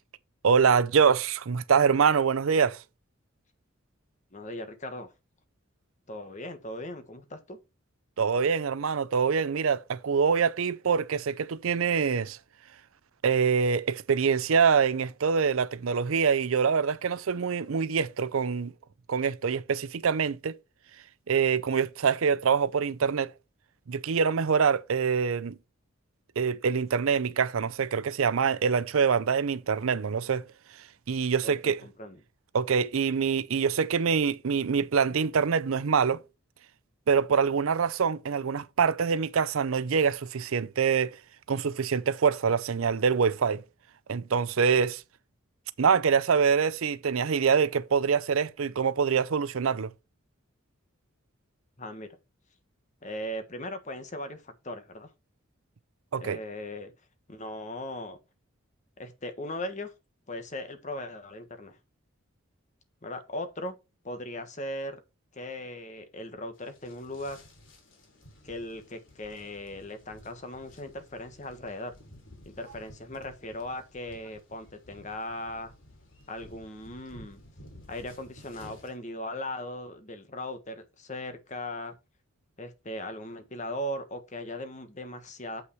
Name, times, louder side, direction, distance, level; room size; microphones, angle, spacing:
voice 1, 0.4-2.8 8.2-12.4 13.2-18.7 19.1-20.6 21.3-23.3 23.9-25.5 26.4-30.4 31.1-31.8 32.5-36.2 37.1-41.1 41.5-43.6 44.1-45.0 45.8-49.9 56.1-56.4, right 6 dB, 75° right, 0.5 m, -25 dB
voice 2, 4.3-5.1 6.1-7.6 31.4-32.2 51.8-52.1 53.0-55.1 56.2-56.9 57.3-58.2 59.0-59.9 60.3-61.8 63.0-63.7 64.0-65.0 65.3-67.4 68.4-71.9 72.4-75.7 76.3-77.4 77.9-82.0 82.6-85.6, left 1 dB, 35° left, 1.4 m, -38 dB
sound 1, 66.6-78.9, left 1 dB, 60° left, 3.1 m, -53 dB
7.8 x 5.8 x 4.6 m
head